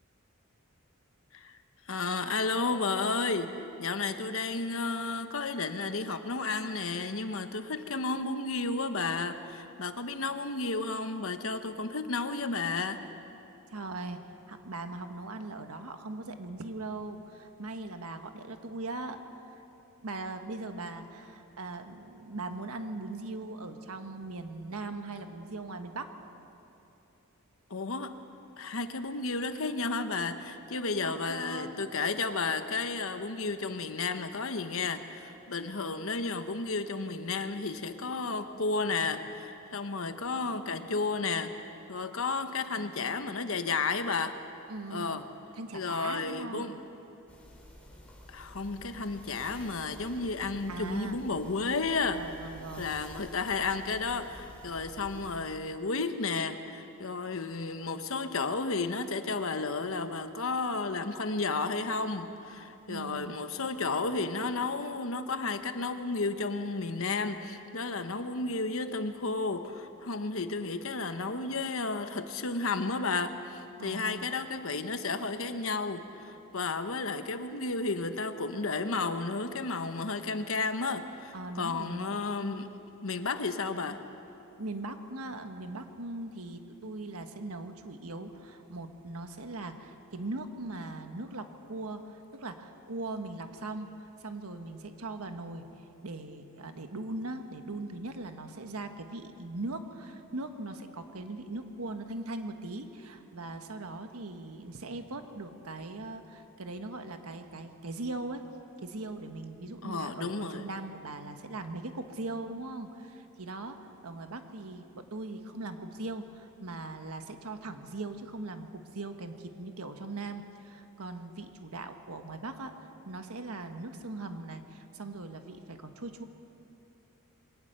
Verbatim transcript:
Ờ, alo bà ơi, dạo này tôi đang ờ, có ý định là đi học nấu ăn nè, nhưng mà tôi thích cái món bún riêu quá bà. Bà có biết nấu bún riêu không? Bà cho tôi công thức nấu với bà. Trời, học bà mà học nấu ăn là ở đó họ không có dạy bún riêu đâu. May là bà gọi điện cho tôi á. Bà bây giờ bà à, bà muốn ăn bún riêu ở trong miền Nam hay là bún riêu ngoài miền Bắc? Ủa, hai cái bún riêu đó khác nhau hả bà? Chứ bây giờ bà tôi kể cho bà cái ờ, bún riêu trong miền Nam là có gì nha. Bình thường nếu như mà bún riêu trong miền Nam thì sẽ có cua nè, xong rồi có cà chua nè, rồi có cái thanh chả mà nó dài dài á bà. Ừ, Ờ, thanh chả cá đúng rồi bún không? không, cái thanh chả mà giống như ăn chung với bún À, bò Quế á, rồi rồi rồi. là người ta hay ăn cái đó. Rồi xong rồi quyết nè, rồi một số chỗ thì nó sẽ cho bà lựa là bà có làm khoanh giò hay không. Ừ. Rồi một số chỗ thì nó nấu nó có hai cách nấu bún riêu trong miền Nam, đó là nấu bún riêu với tôm khô, không thì tôi nghĩ chắc là nấu với ờ, thịt xương hầm á bà. Thì hai cái đó À, cái vị nó sẽ hơi khác nhau. Và với lại cái bún riêu thì người ta cũng để màu nữa, cái màu mà hơi cam cam á. à, đúng rồi. Còn ờ, miền Bắc thì sao bà? Miền Bắc á, miền Bắc thì tụi tôi là sẽ nấu chủ yếu một nó sẽ là cái nước mà nước lọc cua, tức là cua mình lọc xong xong rồi mình sẽ cho vào nồi để à, để đun á, để đun thứ nhất là nó sẽ ra cái vị nước, nước nó sẽ có cái vị nước cua nó thanh thanh một tí, và sau đó thì sẽ vớt được cái ờ, cái đấy nó gọi là cái cái cái riêu ấy, cái riêu để mình ví dụ như là Ờ ở đúng ở rồi. trong Nam của bà là sẽ làm mấy cái cục riêu đúng không, thì đó ở ngoài Bắc thì bọn tôi thì không làm cục riêu mà là sẽ cho thẳng riêu chứ không làm cục riêu kèm thịt như kiểu ở trong Nam. Còn vị chủ đạo của ngoài Bắc á, nó sẽ là nước xương hầm này, xong rồi là vị phải có chua chua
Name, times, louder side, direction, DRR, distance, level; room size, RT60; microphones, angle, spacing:
voice 1, 1.9-3.5 3.8-13.0 27.7-28.1 28.6-41.5 41.9-44.4 44.9-45.3 45.7-46.7 48.3-52.2 52.8-82.7 83.0-84.0 109.8-110.7, left 3 dB, 65° left, 9 dB, 1.1 m, -32 dB
voice 2, 13.7-14.2 14.5-19.2 20.0-26.1 31.0-31.8 44.7-45.2 45.6-46.8 50.7-51.2 52.2-52.9 62.9-63.4 73.8-74.3 81.3-82.1 84.6-95.6 96.0-108.4 108.8-126.2, right 2 dB, 85° right, 7 dB, 1.4 m, -40 dB
sound 1, 47.3-55.4, left 1 dB, 5° left, 3.4 m, -50 dB
22.5 x 18.0 x 6.7 m, 3.0 s
head